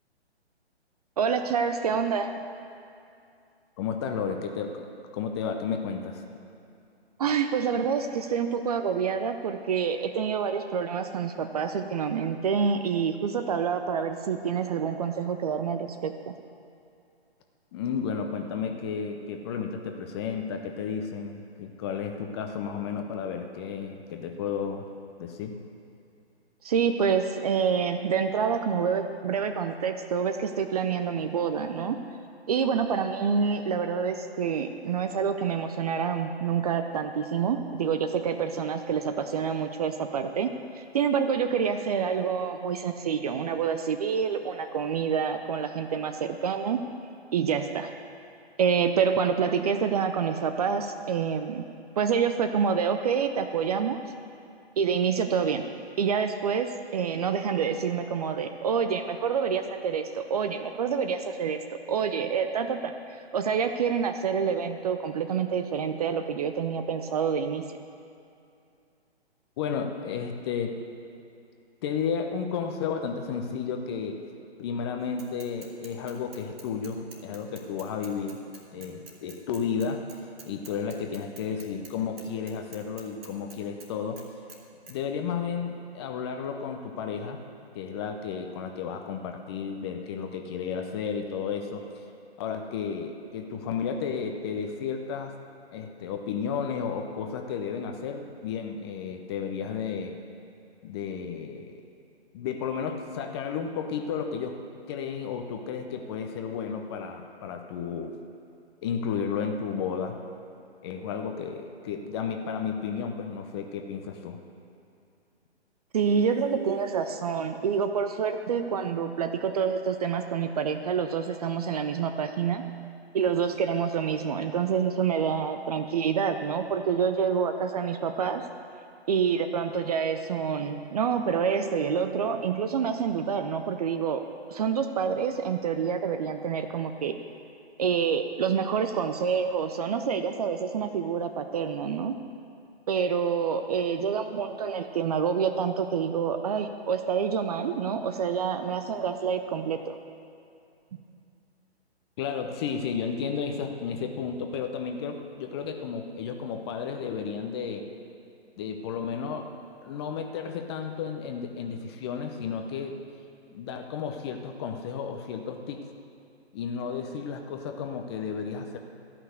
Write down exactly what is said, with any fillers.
Hola Charles, ¿qué onda? ¿Cómo estás, Lore? ¿Qué te, cómo te va? ¿Qué me cuentas? Ay, pues la verdad es que estoy un poco agobiada porque he tenido varios problemas con mis papás últimamente y justo te hablaba para ver si tienes algún consejo que darme al respecto. Mm, bueno, cuéntame qué, qué problemitas te presenta, qué te dicen, y cuál es tu caso más o menos para ver qué, qué te puedo decir. Sí, pues eh, de entrada, como breve, breve contexto, ves que estoy planeando mi boda, ¿no? Y bueno, para mí la verdad es que no es algo que me emocionara nunca tantísimo. Digo, yo sé que hay personas que les apasiona mucho esta parte. Sin embargo, yo quería hacer algo muy sencillo, una boda civil, una comida con la gente más cercana y ya está. Eh, pero cuando platiqué este tema con mis papás, eh, pues ellos fue como de, ok, te apoyamos y de inicio todo bien. Y ya después eh, no dejan de decirme como de, oye, mejor deberías hacer esto, oye, mejor deberías hacer esto, oye, eh, ta, ta, ta. O sea, ya quieren hacer el evento completamente diferente a lo que yo tenía pensado de inicio. Bueno, este, te diré un consejo bastante sencillo que primeramente es algo que es tuyo, es algo que tú vas a vivir, eh, es tu vida y tú eres la que tienes que decidir cómo quieres hacerlo y cómo quieres todo. Deberías más bien hablarlo con tu pareja, que es la que, con la que vas a compartir, ver qué es lo que quiere hacer y todo eso. Ahora, que, que tu familia te, te dé ciertas este, opiniones o, o cosas que deben hacer, bien, eh, deberías de, de, de por lo menos sacarle un poquito de lo que ellos creen o tú crees que puede ser bueno para, para tu, incluirlo en tu boda. Es algo que, que a mí, para mi opinión, pues no sé qué piensas tú. Sí, yo creo que tienes razón. Y digo, por suerte, cuando platico todos estos temas con mi pareja, los dos estamos en la misma página y los dos queremos lo mismo. Entonces eso me da tranquilidad, ¿no? Porque yo llego a casa de mis papás y de pronto ya es un, no, pero esto y el otro, incluso me hacen dudar, ¿no? Porque digo, son tus padres, en teoría deberían tener como que eh, los mejores consejos o no sé, ya sabes, es una figura paterna, ¿no? Pero eh, llega un punto en el que me agobio tanto que digo, ay, o estaré yo mal, ¿no? O sea, ya me hacen gaslight completo. Claro, sí, sí, yo entiendo esa- en ese punto, pero también creo, yo creo que como ellos como padres deberían de, de por lo menos no meterse tanto en, en- en decisiones, sino que dar como ciertos consejos o ciertos tips y no decir las cosas como que deberías hacer.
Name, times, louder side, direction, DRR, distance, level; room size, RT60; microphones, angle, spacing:
voice 1, 1.2-2.5 7.2-16.3 26.6-32.0 32.5-40.5 40.8-46.8 47.3-47.9 48.6-51.6 52.0-54.0 54.8-55.7 56.0-62.9 63.3-67.6 115.9-122.7 123.1-128.4 129.1-134.2 134.5-137.2 137.8-142.1 142.9-150.0 150.9-151.0, right 6 dB, 35° right, 7 dB, 0.6 m, -27 dB
voice 2, 3.8-4.9 5.1-6.2 17.7-24.9 25.2-25.6 69.6-70.8 71.8-74.2 74.6-78.4 78.7-80.0 80.5-84.2 84.9-87.4 87.7-91.8 92.4-95.3 95.7-100.2 100.8-101.8 102.3-104.6 104.9-108.1 108.8-110.2 110.8-114.4 152.2-157.8 158.6-159.4 159.8-162.9 163.5-165.8 166.5-168.8, left 6 dB, 25° left, 4 dB, 0.7 m, -32 dB
Bicycle / Mechanisms, 75.2-81.9 82.2-83.9 84.2-84.6 84.9-85.0, right 4 dB, 60° right, 2.0 m, -48 dB
13.0 x 5.9 x 7.9 m, 2.6 s
figure-of-eight pair, 130°, 32 cm